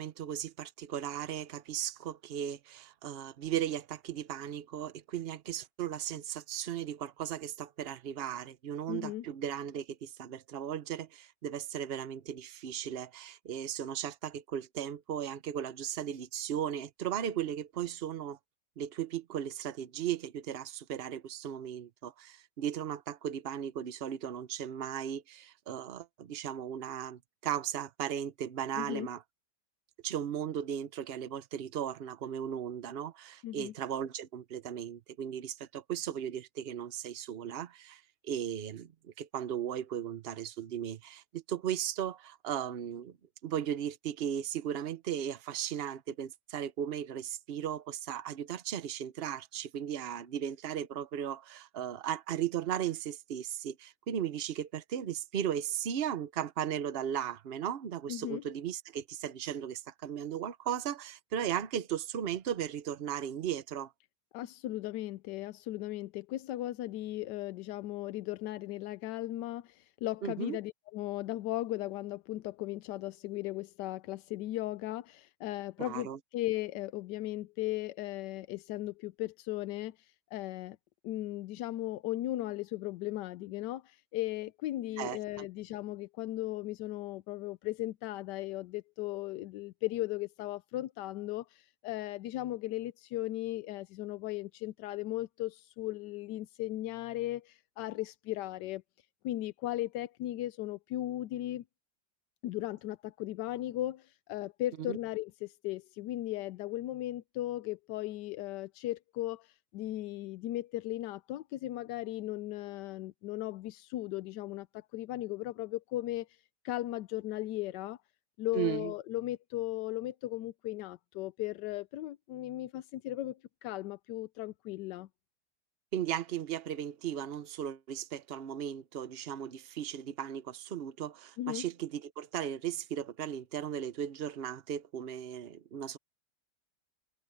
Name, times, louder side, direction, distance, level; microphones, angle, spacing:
voice 1, 0.0-18.4 18.8-29.2 30.0-43.2 43.4-63.9 70.2-70.6 75.8-76.2 85.0-85.5 104.9-105.0 118.5-118.9 125.9-136.0, right 10 dB, 45° right, 0.8 m, -36 dB
voice 2, 8.9-9.3 28.8-29.1 33.4-33.7 58.1-58.4 64.3-80.8 81.0-98.8 99.2-101.6 102.4-118.0 118.4-125.1 131.4-131.6, left 15 dB, 85° left, 1.2 m, -37 dB
omnidirectional pair, 1.8 m